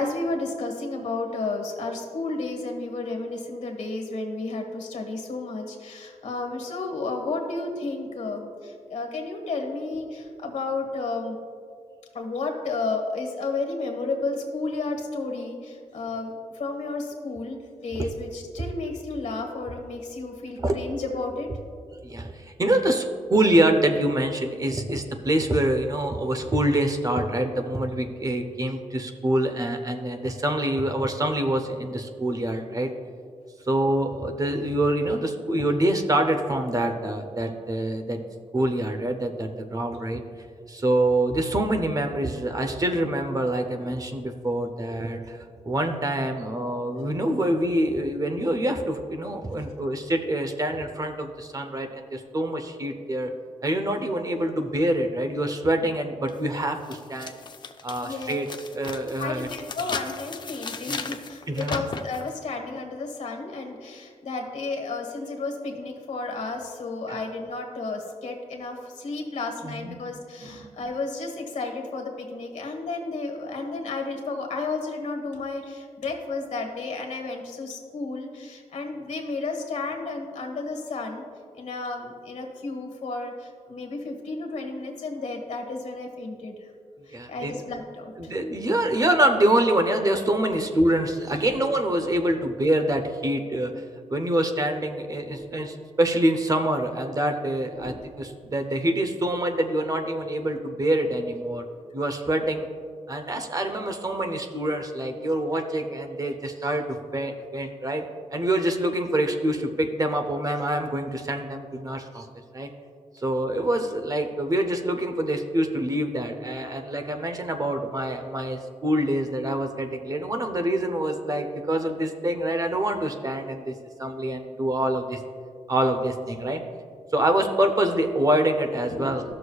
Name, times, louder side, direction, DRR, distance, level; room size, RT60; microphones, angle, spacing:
voice 1, 0.0-11.4 12.1-21.5 58.0-58.3 59.2-81.2 81.6-86.7 87.1-88.1 95.3-95.6 97.8-97.9 128.9-129.2, left 3 dB, 75° left, 2 dB, 1.4 m, -32 dB
voice 2, 22.0-32.9 33.7-38.2 38.5-40.2 40.7-45.4 45.6-53.3 53.6-57.3 57.8-58.5 58.7-59.5 60.9-61.0 61.5-61.9 67.1-67.2 69.6-70.0 70.4-70.7 87.1-87.6 88.2-93.7 94.1-101.6 101.9-102.7 103.1-108.0 108.3-112.3 112.5-112.7 113.2-123.7 124.0-125.2 125.7-126.6 127.1-129.2, right 1 dB, 30° right, 5 dB, 0.6 m, -25 dB
sound 1, 56.3-56.4 56.9-62.3, left 4 dB, 40° left, 0.4 m, -36 dB
14.5 x 6.4 x 2.3 m, 2.1 s
wide cardioid pair, 125°, 12 cm